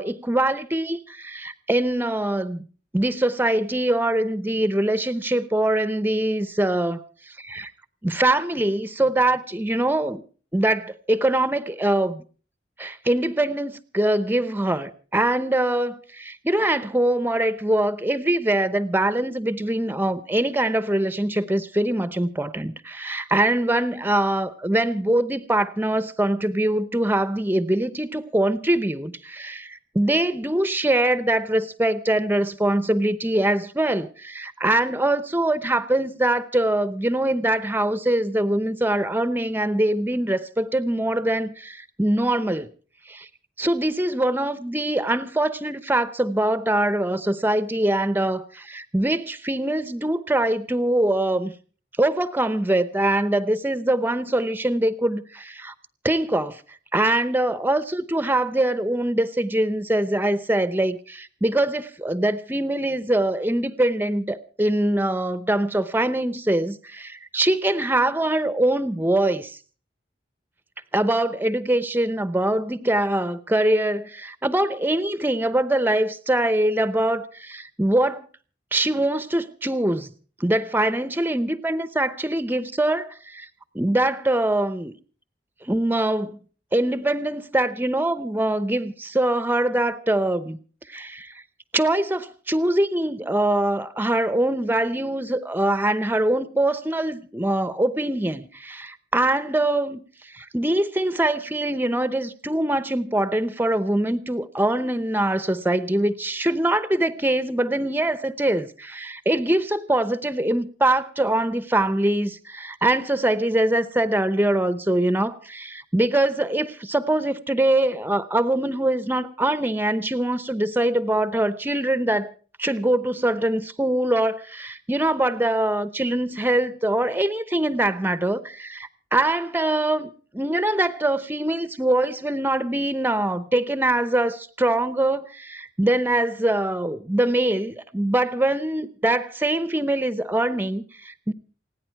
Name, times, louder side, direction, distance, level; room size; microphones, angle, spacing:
voice 1, 0.0-2.7 2.9-7.0 7.4-7.7 8.0-10.2 10.5-12.2 12.8-42.7 43.1-43.3 43.6-51.5 52.0-55.7 56.0-56.6 56.9-69.6 70.9-78.3 78.7-80.1 80.4-83.5 83.7-85.0 85.6-86.4 86.7-90.6 90.9-91.4 91.7-100.0 100.3-122.3 122.6-141.3, right 1 dB, 10° right, 0.8 m, -23 dB
28.0 x 9.7 x 4.6 m
head